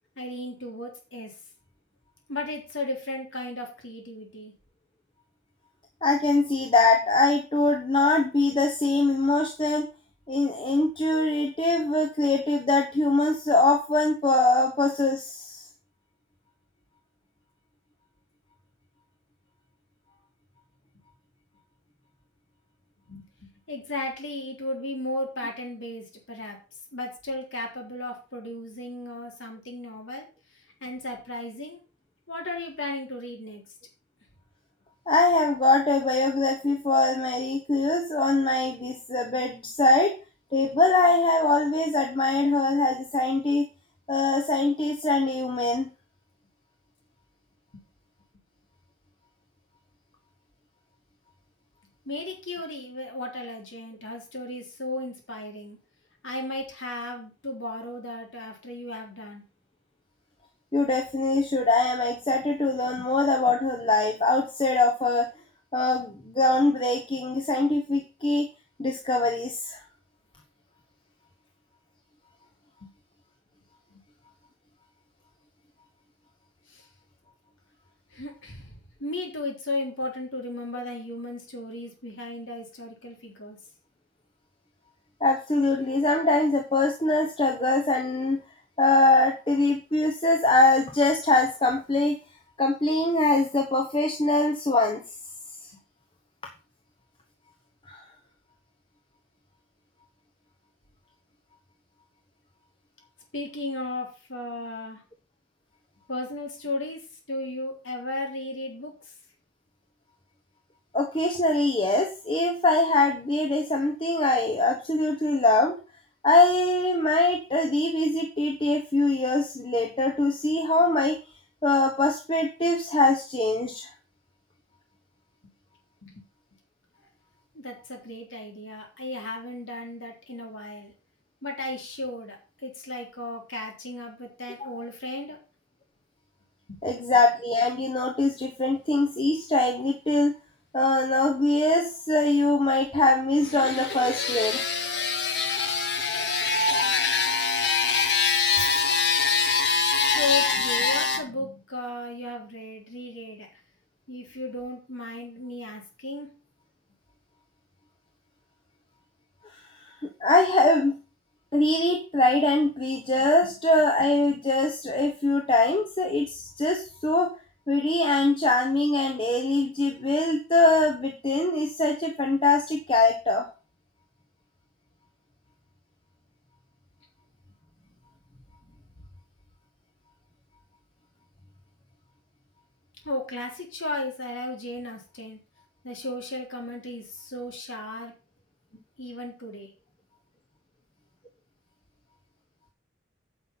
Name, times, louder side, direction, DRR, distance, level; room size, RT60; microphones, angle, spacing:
voice 1, 0.2-1.3 2.3-4.5 23.1-26.6 26.9-30.3 30.8-31.8 32.3-33.6 52.1-55.8 56.2-59.4 63.0-63.1 72.8-72.9 76.7-76.8 78.1-83.6 103.3-105.0 106.1-107.0 107.3-109.1 126.0-126.2 127.5-130.9 131.4-132.4 132.6-135.4 136.7-136.8 149.9-153.5 154.1-156.3 163.2-163.3 183.0-185.4 185.8-188.1 189.0-189.7, left 2 dB, 90° left, 1 dB, 3.7 m, -35 dB
voice 2, 6.0-9.9 10.3-15.6 35.1-40.1 40.5-43.7 44.1-45.9 60.7-65.3 65.7-68.5 68.8-69.8 85.2-88.4 88.8-92.2 92.6-95.0 97.9-98.0 110.9-115.8 116.2-121.2 121.6-123.9 134.6-134.7 136.8-140.3 140.7-144.6 148.6-148.7 159.8-159.9 160.2-161.0 161.5-167.3 167.7-173.4, left 2 dB, 25° left, 3 dB, 1.1 m, -23 dB
sound 1, 143.4-151.2, left 5 dB, 60° left, 1.5 m, -24 dB
9.9 x 6.0 x 5.9 m, 0.33 s
head